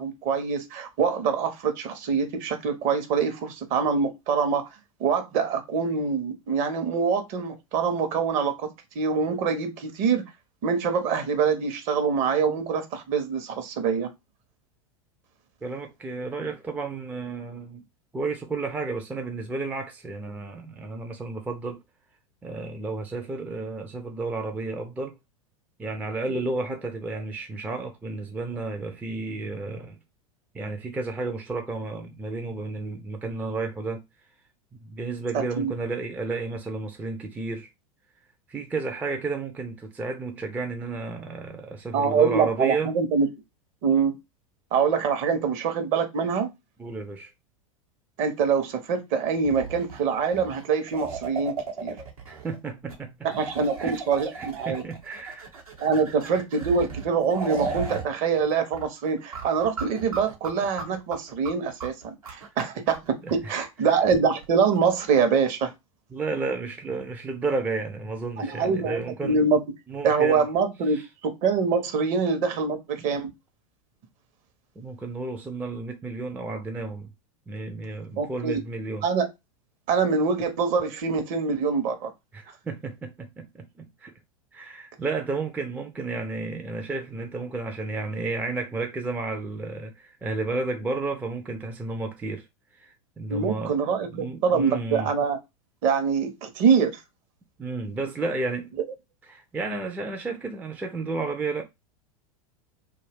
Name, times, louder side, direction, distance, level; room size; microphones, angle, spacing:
voice 1, 0.0-4.6 5.0-8.7 9.0-10.2 10.6-14.1 35.3-35.7 41.9-43.3 43.8-44.1 44.7-46.5 48.2-51.5 51.8-52.0 53.2-54.8 55.8-63.0 63.3-65.7 68.4-69.6 70.0-73.3 78.2-78.6 79.0-79.3 79.9-82.1 93.3-94.1 94.4-95.4 95.8-97.0, right 5 dB, 45° right, 0.7 m, -24 dB
voice 2, 15.6-17.8 18.1-21.8 22.4-25.1 25.8-30.0 30.5-34.0 34.8-37.7 38.5-42.9 46.8-47.3 52.3-53.1 53.8-54.0 54.3-55.5 56.0-56.1 63.2-63.6 66.1-69.4 69.9-70.4 70.9-71.0 74.8-77.1 77.5-79.0 82.3-84.1 84.5-92.5 92.7-93.8 94.1-95.1 97.6-98.7 99.3-101.6, right 3 dB, 10° right, 0.3 m, -32 dB
sound 1, 49.4-52.6 52.9-53.0 53.3-58.0 58.3-58.5 58.7-65.2, right 5 dB, 80° right, 0.9 m, -36 dB
2.3 x 2.2 x 3.3 m
figure-of-eight pair, 90°, 18 cm